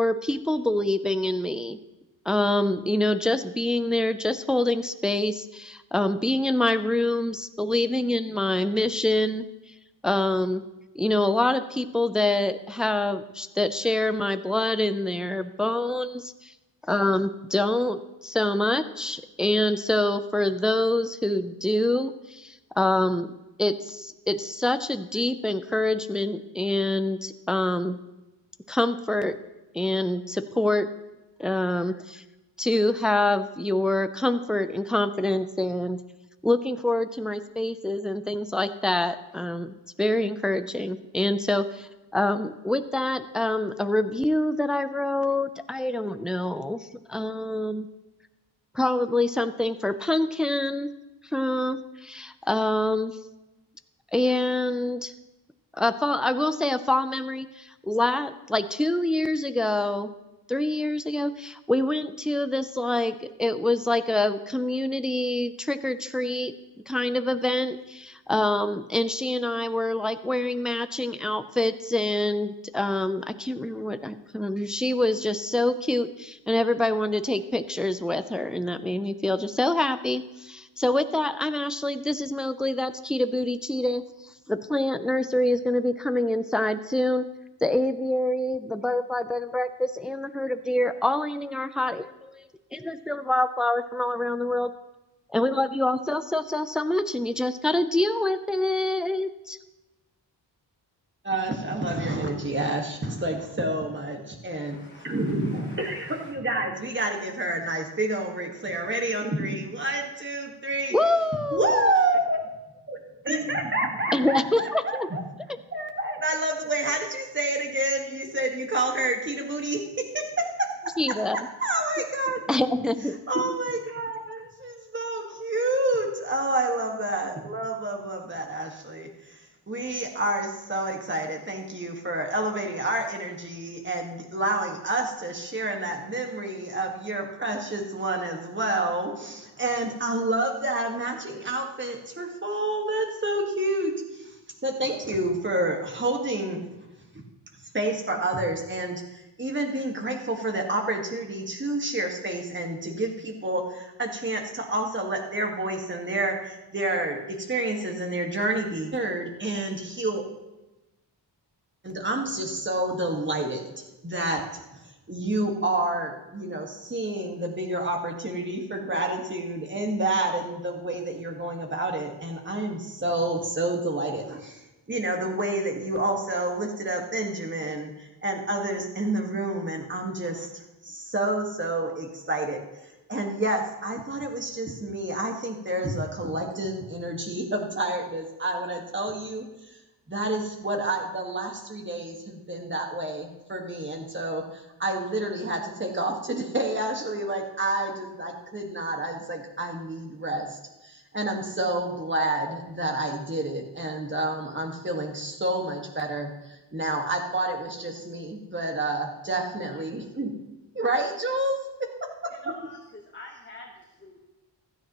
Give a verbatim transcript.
for people believing in me. Um, you know, just being there, just holding space, um, being in my rooms, believing in my mission. Um, you know, a lot of people that have, that share my blood in their bones, um, don't so much. And so for those who do, um, it's, it's such a deep encouragement and, um, comfort and support, um, to have your comfort and confidence, and looking forward to my spaces and things like that. Um, it's very encouraging. And so um, with that, um, a review that I wrote, I don't know, um, probably something for Pumpkin, huh? Um, and a fall, I will say a fall memory, La like two years ago, three years ago, we went to this, like, it was like a community trick-or-treat kind of event, um, and she and I were like wearing matching outfits, and um, I can't remember what I put on her. She was just so cute, and everybody wanted to take pictures with her, and that made me feel just so happy. So with that, I'm Ashley, this is Mowgli, that's Cheetah Booty Cheetah. The plant nursery is going to be coming inside soon. The aviary, the butterfly bed and breakfast, and the herd of deer, all landing our hot air balloons in this field of wildflowers from all around the world. And we love you all so, so, so, so much, and you just got to deal with it. Gosh, I love your energy, Ash. It's like so much. And you guys, we got to give her a nice big old Ric Flair. Ready on three. One, two, three. Woo! Woo! I love the way, how did you say it again? You said you called her Cheetah Booty? Cheetah. Oh my God. Oh my God. She's so cute. Oh, I love that. Love, love, love that, Ashley. We are so excited. Thank you for elevating our energy and allowing us to share in that memory of your precious one as well. And I love that matching outfits for fall. That's so cute. So thank you for holding space for others, and even being grateful for the opportunity to share space and to give people a chance to also let their voice and their their experiences and their journey be heard and heal. And I'm just so delighted that you are, you know, seeing the bigger opportunity for gratitude in that and the way that you're going about it. And I am so, so delighted. You know, the way that you also lifted up Benjamin and others in the room. And I'm just so, so excited. And yes, I thought it was just me. I think there's a collective energy of tiredness. I want to tell you, that is what I, the last three days have been that way for me. And so I literally had to take off today, Ashley. Like, I just, I could not. I was like, I need rest. And I'm so glad that I did it. And um, I'm feeling so much better now. I thought it was just me, but uh, definitely, right, Jules?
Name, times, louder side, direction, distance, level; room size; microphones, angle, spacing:
voice 1, 0.0-1.8 2.3-9.4 10.0-10.6 11.0-16.5 16.9-23.3 23.6-28.0 28.7-29.4 29.7-30.9 31.4-32.2 32.6-36.0 36.4-47.9 48.7-50.9 51.3-53.2 54.1-55.1 55.8-60.1 60.5-66.5 66.9-84.0 84.5-87.3 87.6-94.7 95.3-99.6 110.9-111.9 114.1-115.1 121.0-121.4 122.5-123.1, left 1 dB, ahead, 0.4 m, -26 dB
voice 2, 101.2-110.9 111.5-112.4 112.9-113.0 113.2-115.2 115.7-122.4 123.3-144.3 144.6-146.7 147.7-160.2 161.8-164.6 165.1-182.6 183.1-189.7 190.1-210.3 210.7-211.9 212.2-212.5, right 1 dB, 25° right, 1.7 m, -29 dB
voice 3, 104.7-106.3 209.7-209.8 212.3-214.2, left 3 dB, 25° left, 1.3 m, -47 dB
16.0 x 12.5 x 3.0 m
wide cardioid pair, 115°, 43 cm